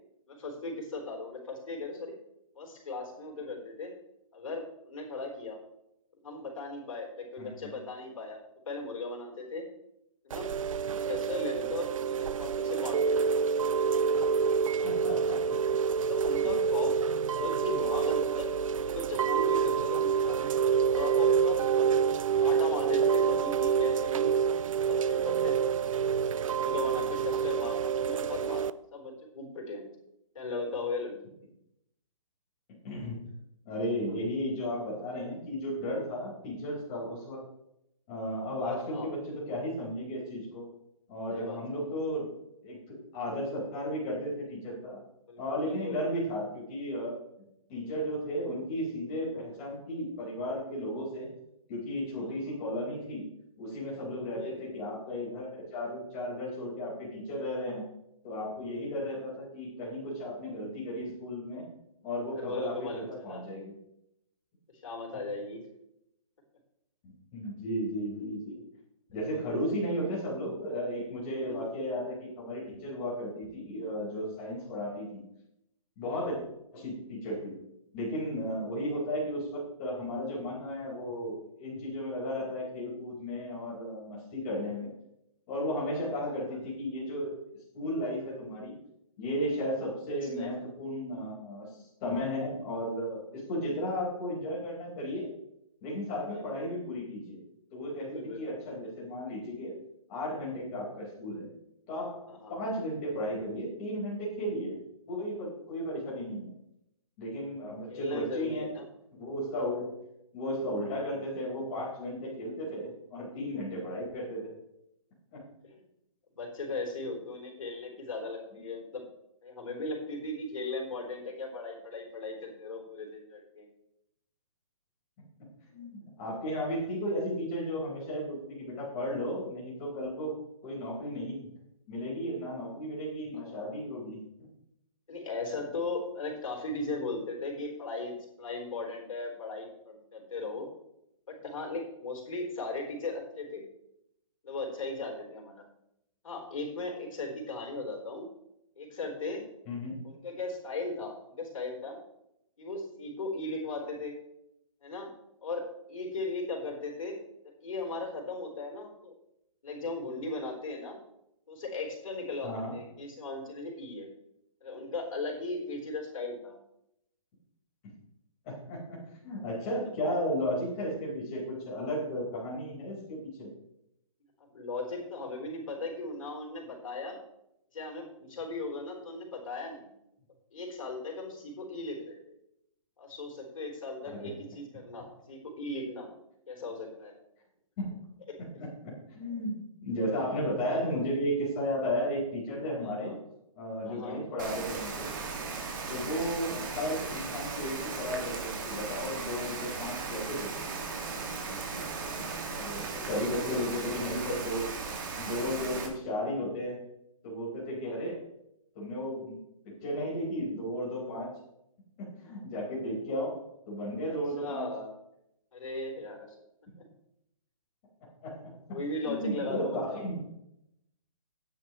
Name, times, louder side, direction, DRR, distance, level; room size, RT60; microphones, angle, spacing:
voice 1, 0.3-2.1 2.5-3.9 4.3-5.6 6.2-9.6 10.2-10.5 11.0-13.1 16.1-18.5 18.8-20.6 20.8-21.6 22.4-24.3 25.1-26.0 26.6-29.9 30.3-31.2 38.6-39.1 41.3-41.6 45.3-46.0 52.2-52.4 54.3-54.6 62.3-63.4 64.8-65.6 71.3-71.7 74.4-74.7 76.2-76.5 85.9-86.6 90.1-90.5 96.3-96.6 98.0-98.6 102.3-102.6 107.9-108.9 109.7-109.8 115.6-115.8 116.3-119.0 119.4-123.7 133.3-133.8 135.1-140.7 141.3-143.6 144.4-145.6 146.2-148.3 148.8-149.4 150.0-152.0 152.6-154.1 154.8-155.1 155.4-157.1 157.6-159.1 159.6-161.0 161.5-164.1 164.6-166.6 169.8-169.9 174.4-177.2 177.7-179.9 180.5-182.4 183.0-186.1 186.5-187.1 188.3-188.4 190.6-190.8 192.8-193.2 193.8-194.2 196.5-196.8 202.3-203.6 207.8-207.9 214.1-214.9 215.5-216.2 216.8-216.9 218.7-220.0, left 2 dB, 70° left, 0 dB, 4.1 m, -38 dB
voice 2, 7.4-7.7 14.8-15.4 16.4-16.5 32.8-33.3 33.6-37.4 38.1-40.6 41.1-42.3 42.6-45.0 45.4-47.2 47.7-51.3 51.7-53.2 53.6-57.9 58.2-61.7 62.0-63.7 67.0-68.6 69.1-75.2 76.0-76.4 76.7-77.6 77.9-84.9 85.5-87.4 87.7-88.7 89.2-91.7 92.0-95.3 95.8-97.4 97.7-99.8 100.1-101.5 101.9-104.8 105.1-106.5 107.2-108.7 109.1-110.0 110.3-114.5 115.3-115.4 125.7-131.5 131.9-134.2 149.7-150.0 162.4-162.8 168.4-173.5 184.1-184.3 187.8-188.0 188.4-193.1 193.6-195.1 195.9-200.5 202.1-202.3 202.6-204.7 205.2-206.8 207.2-208.2 208.7-209.4 209.6-211.3 212.0-214.7 218.2-218.5 219.0-220.2, equal, 25° left, -6 dB, 4.5 m, -34 dB
Chime / Rain, 10.3-28.7, right 6 dB, 70° right, 0.5 m, -27 dB
Rain, 194.4-205.9, right 4 dB, 35° right, 2.0 m, -37 dB
14.0 x 9.6 x 3.1 m, 0.80 s
hypercardioid pair, 165°, 18 cm